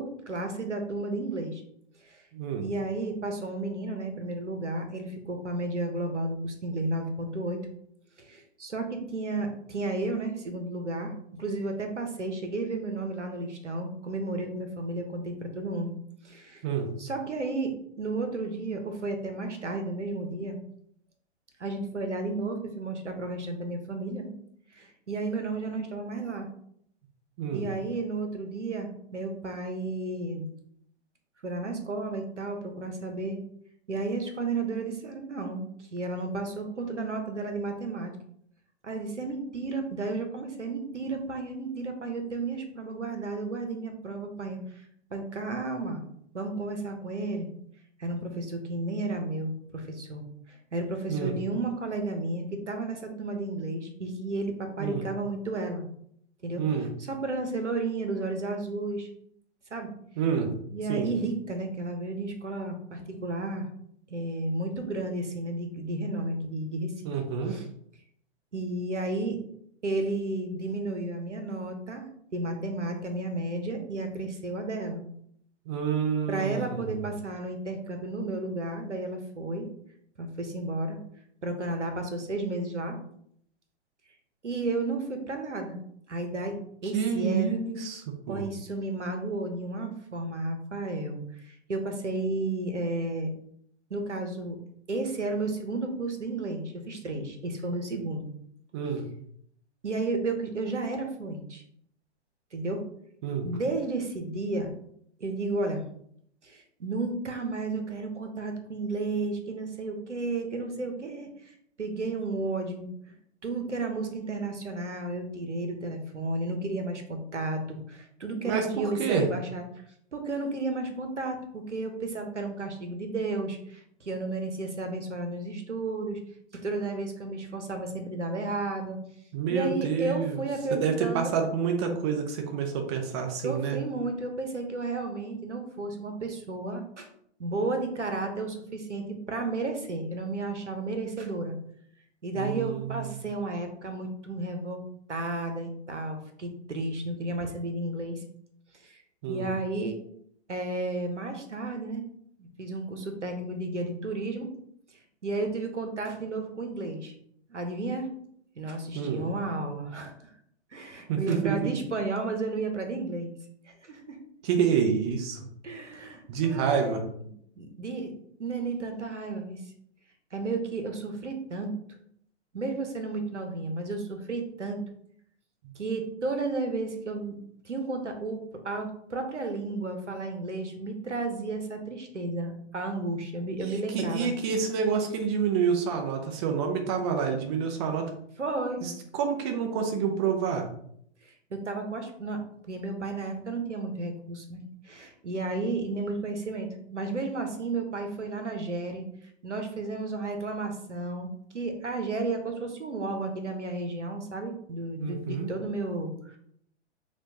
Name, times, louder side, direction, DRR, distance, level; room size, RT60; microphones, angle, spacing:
voice 1, 0.0-1.6 2.0-2.2 2.6-7.6 8.2-11.1 11.4-15.9 16.2-16.6 17.0-20.6 21.6-24.3 24.7-26.5 27.5-30.5 31.4-33.4 33.9-38.1 38.8-44.6 45.1-46.0 46.3-47.5 48.0-55.8 56.4-59.1 59.7-59.9 60.7-63.7 64.1-66.9 67.5-67.7 68.5-69.4 69.8-72.1 72.3-75.0 76.3-79.7 80.2-81.0 81.4-83.0 84.4-85.8 86.1-86.6 86.8-87.6 88.3-91.2 91.5-93.3 93.9-94.6 94.9-98.3 99.8-101.6 102.5-102.8 103.4-104.7 105.2-105.8 106.4-111.3 111.8-112.9 113.4-119.6 120.1-126.2 126.5-129.0 129.5-131.3 133.4-137.1 137.4-141.5 142.2-144.8 145.1-148.2 148.8-149.0 149.3-150.0 150.5-152.0 152.4-154.5 155.2-157.1 157.5-158.1 158.6-160.1 160.7-163.3 163.7-164.2 165.6-167.3 167.6-168.1 168.4-169.6 170.3-171.7 172.5-174.8 175.8-177.3 177.6-184.3 188.4-188.8 191.2-192.4 192.7-199.0 199.4-206.4, right 2 dB, 85° right, 5 dB, 1.0 m, -33 dB
voice 2, 2.3-2.6 16.6-16.9 27.4-27.7 51.1-51.3 54.8-55.0 56.6-56.9 60.2-60.5 60.9-61.1 67.0-67.5 75.7-77.0 86.9-88.4 98.7-99.0 103.2-103.5 118.4-119.3 129.3-130.4 130.7-133.8 142.4-143.2 149.2-149.5 158.9-159.2 161.1-161.7 164.4-165.4 166.3-167.0 183.6-188.1 188.8-190.7 204.9-205.5, right 7 dB, 25° right, 4 dB, 0.5 m, -28 dB
6.1 x 2.5 x 2.8 m, 0.67 s
figure-of-eight pair, 120°, 35 cm